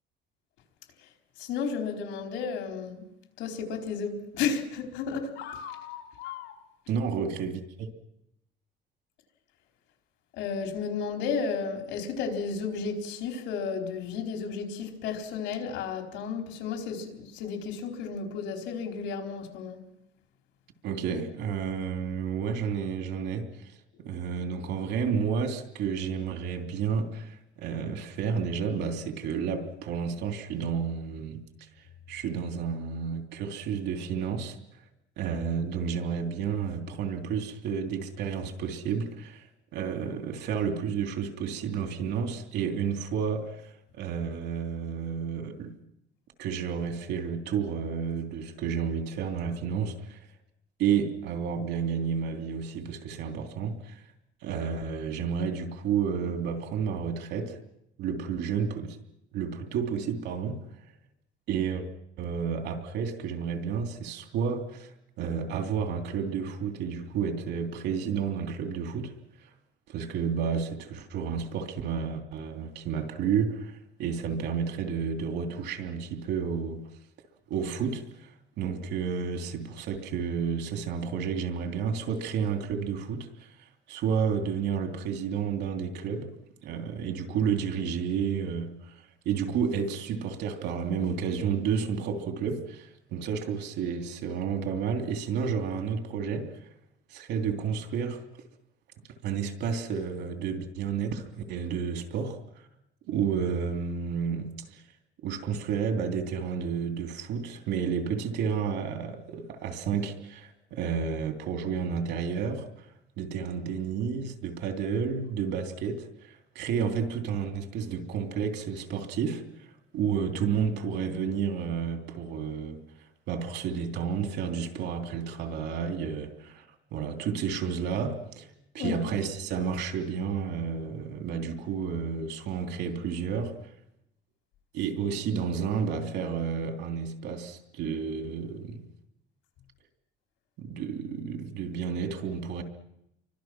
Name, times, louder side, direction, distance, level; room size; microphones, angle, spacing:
voice 1, 1.4-3.0 3.4-6.5 10.3-19.9 128.8-129.0, left 5 dB, 80° left, 4.3 m, -33 dB
voice 2, 6.9-7.9 20.8-23.7 24.0-31.4 32.1-34.6 35.2-39.4 39.7-43.7 43.9-45.7 46.4-50.2 50.8-54.0 54.4-57.6 58.0-59.0 59.3-60.6 61.5-61.9 62.2-64.9 65.2-69.1 69.9-76.8 77.5-78.3 78.6-83.5 83.9-86.3 86.6-89.0 89.2-96.5 97.1-98.2 99.2-102.7 103.1-104.8 105.2-112.9 113.2-122.8 123.3-126.6 126.9-128.5 128.7-133.5 134.7-138.9 140.6-142.6, right 6 dB, 65° right, 3.2 m, -31 dB
30.0 x 24.5 x 6.1 m
cardioid pair, 175°, 19 cm